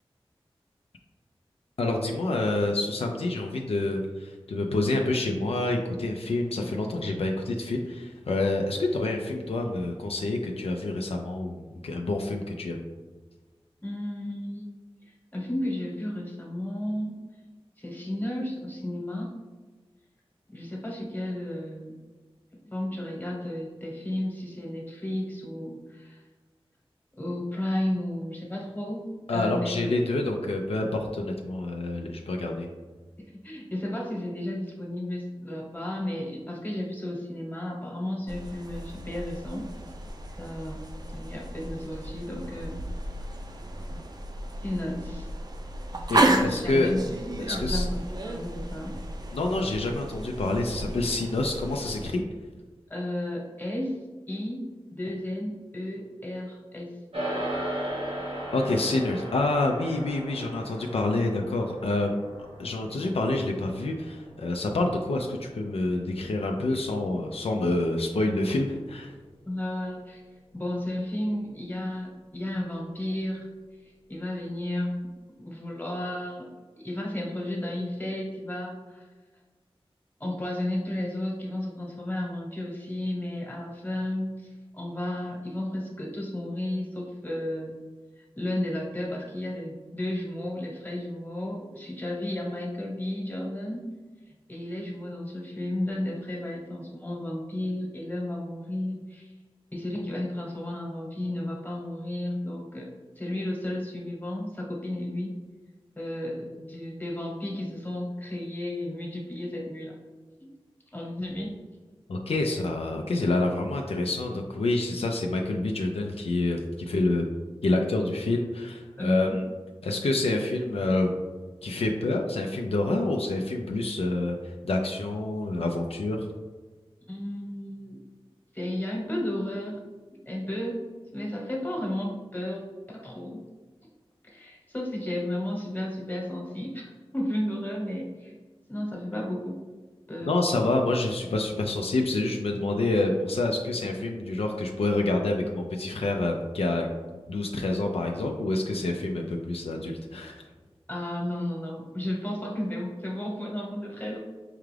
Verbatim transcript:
Alors dis-moi, euh, ce samedi, j'ai envie de, de me poser un peu chez moi, écouter un film. Ça fait longtemps que j'ai pas écouté de film. Euh, est-ce que tu aurais un film, toi, à me conseiller que tu as vu récemment ou, ou un bon film que tu aimes? Hum, un film que j'ai vu récemment, c'est Sinners au cinéma. Je ne sais pas sur quelle euh, plateforme tu regardes euh, tes films, si c'est Netflix ou, ou Prime ou je sais pas trop. Ah, Euh, alors j'ai mais les deux, donc euh, peu importe honnêtement, euh, je peux regarder. je ne sais pas si c'est déjà disponible là-bas, mais parce que j'ai vu ça au cinéma, apparemment c'est un film super récent. Ça, ça vient à peine de sortir, donc euh, Sinners. Et est-ce que, Jamais est-ce que, c- entendu parler de ça. non, non, j'ai jamais entendu parler. Ça s'appelle Sinos. Comment ça s'écrit? Euh, S-I-deux-N-E-R-S. Ok, Sinners. Ah oui, oui, oui, j'en ai entendu parler, d'accord. Euh, j'en ai entendu parler, je l'ai pas vu. Euh, ça parle de quoi? Est-ce que tu peux me décrire un peu sans, sans me spoil le film? Euh, bon, c'est un film, il y a, il y a un vampire, il va venir vouloir, il va s'introduire dans une fête, il va empoisonner tous les autres qui vont se transformer en vampires aussi, mais à la fin, on va, ils vont presque tous mourir, sauf euh, l'un des acteurs, parce qu'il y a les deux jumeaux, les frères jumeaux. Si tu as vu, il y a Michael B. Jordan, et il est jumeau dans ce film. L'un des frères va être transformé en vampire, et l'un va mourir. Et celui qui va être transformé en vampire ne va pas mourir. Donc, euh, c'est lui le seul survivant, sa copine et lui, euh, du- des vampires qui se sont créés et multipliés cette nuit-là. En résumé. Ok, ça, ok, c'est là, là vraiment intéressant. Donc oui, c'est ça, c'est Michael B. Jordan qui, est- qui fait le, qui est l'acteur du film. Euh, est-ce que c'est un film euh, qui fait peur? C'est un film d'horreur ou c'est un film plus euh, d'action, euh, aventure? Hum, c'est- Il y a un peu d'horreur, un peu, mais ça fait pas vraiment peur, pas trop. Sauf si tu es vraiment super, super sensible au film d'horreur, mais sinon, ça fait pas beaucoup peur. Non, ça va. Moi, je suis pas super sensible. C'est juste, je me demandais euh, pour ça, est-ce que c'est un film du genre que je pourrais regarder avec mon petit frère euh, qui a douze, treize ans, par exemple, ou est-ce que c'est un film un peu plus adulte? Ah non, non, non, je pense pas que c'est c'est bon pour un enfant de treize ans.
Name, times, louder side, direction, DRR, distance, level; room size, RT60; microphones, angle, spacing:
voice 1, 1.8-12.8 29.3-32.7 46.1-46.9 47.5-47.9 49.3-52.2 58.5-62.3 62.6-69.1 112.1-117.3 117.6-119.4 119.8-121.1 121.6-126.3 140.3-146.9 147.3-150.4, left 2 dB, 80° left, 2 dB, 0.4 m, -27 dB
voice 2, 13.8-14.7 15.3-17.1 17.8-19.3 20.5-22.0 22.7-26.2 27.1-29.8 33.2-39.6 40.4-42.8 44.6-45.3 45.9-47.0 47.4-49.0 52.9-54.0 54.3-56.9 69.4-70.2 70.5-73.5 73.8-74.9 75.4-76.5 76.8-79.1 80.2-87.8 88.3-93.8 94.5-99.3 99.7-105.3 105.9-109.9 110.4-110.5 110.9-111.5 119.0-119.4 127.0-128.0 128.5-129.8 130.3-130.8 131.1-133.4 134.2-138.3 138.7-139.6 140.1-140.4 150.9-154.2, left 1 dB, 20° left, -2 dB, 1.1 m, -33 dB
sound 1, 38.3-52.1, right 1 dB, 40° right, 0.5 m, -32 dB
sound 2, 57.1-66.6, right 1 dB, 80° right, 1.1 m, -37 dB
4.7 x 2.4 x 3.2 m, 1.3 s
cardioid pair, 45°, 10 cm